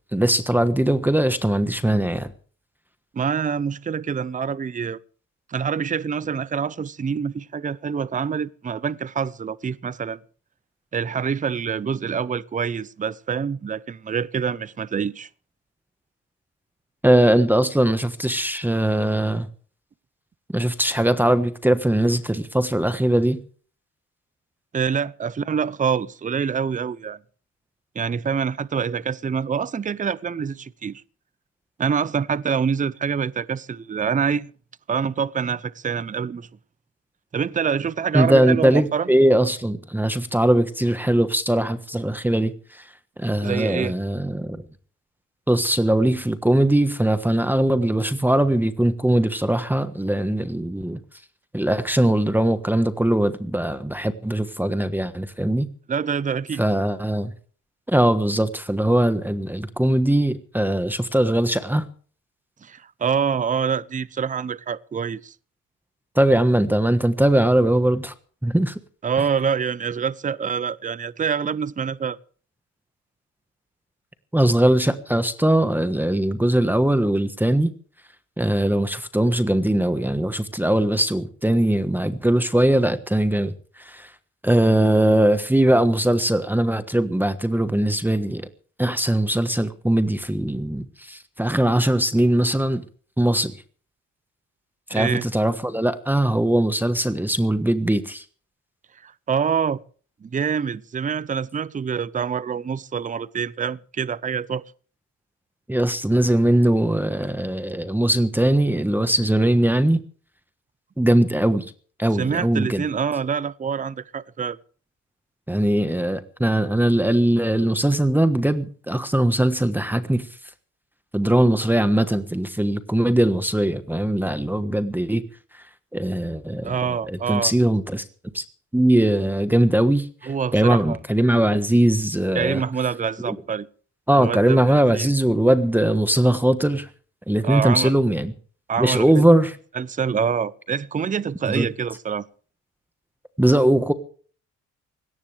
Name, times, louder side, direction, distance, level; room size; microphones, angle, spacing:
voice 1, 0.1-2.3 17.0-19.5 20.5-23.4 38.1-42.9 43.2-44.6 45.5-51.0 51.5-55.7 56.6-57.3 57.9-61.8 66.1-68.1 68.4-68.8 74.3-77.7 78.4-83.5 83.8-84.1 84.4-88.5 88.8-92.8 93.2-93.5 94.9-98.2 105.7-110.0 111.0-111.6 112.0-112.8 115.5-120.3 121.1-125.2 125.9-126.8 127.1-128.0 128.3-128.4 128.7-132.6 133.2-133.4 134.1-136.9 137.3-138.3 138.8-139.6 141.4-141.7 143.4-143.9, right 1 dB, 5° right, 1.3 m, -20 dB
voice 2, 3.1-5.0 5.5-10.2 10.9-15.3 24.7-27.2 27.9-31.0 31.8-34.5 34.9-36.5 37.3-39.1 43.4-44.0 55.9-56.6 62.6-65.3 69.0-72.2 94.9-95.3 99.0-99.8 100.2-104.6 112.2-114.6 126.6-127.5 130.2-131.0 132.3-133.7 134.1-134.6 134.9-135.1 137.4-137.9 138.7-139.2 139.7-142.3, right 6 dB, 25° right, 0.7 m, -26 dB
20.5 x 17.5 x 3.4 m
cardioid pair, 90°, 30 cm